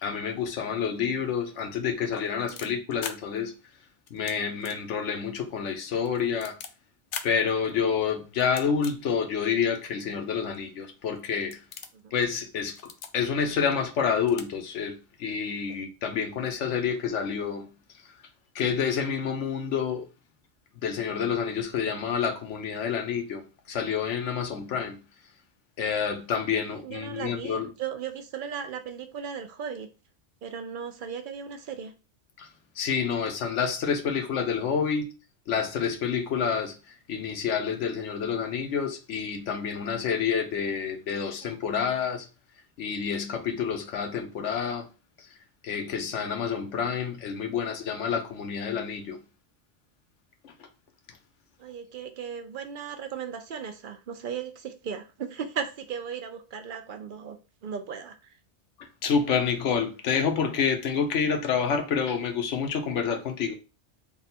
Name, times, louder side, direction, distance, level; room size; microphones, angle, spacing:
voice 1, 0.0-3.5 4.1-6.6 7.2-11.6 12.1-17.7 18.5-20.1 20.8-25.0 25.8-27.7 32.4-32.5 32.8-35.1 35.5-36.7 37.1-42.3 42.8-44.9 45.2-45.3 45.6-49.2 50.4-50.5 58.8-63.6, left 6 dB, 85° left, 1.1 m, -28 dB
sound 1, 2.0-3.1 4.1-4.3 4.6-4.8 5.1-5.2 5.8-6.7 7.1-7.3 8.4-8.9 9.6-9.7 10.5-10.6 11.1-11.2 11.5-12.0 12.7-13.1 14.0-14.1 14.3-14.5 14.7-14.8, left 7 dB, 60° left, 0.6 m, -39 dB
voice 2, 26.7-29.9 30.4-31.9 34.7-34.8 51.6-57.4 57.6-58.3, right 7 dB, 60° right, 0.6 m, -36 dB
3.6 x 2.2 x 4.1 m
omnidirectional pair, 1.2 m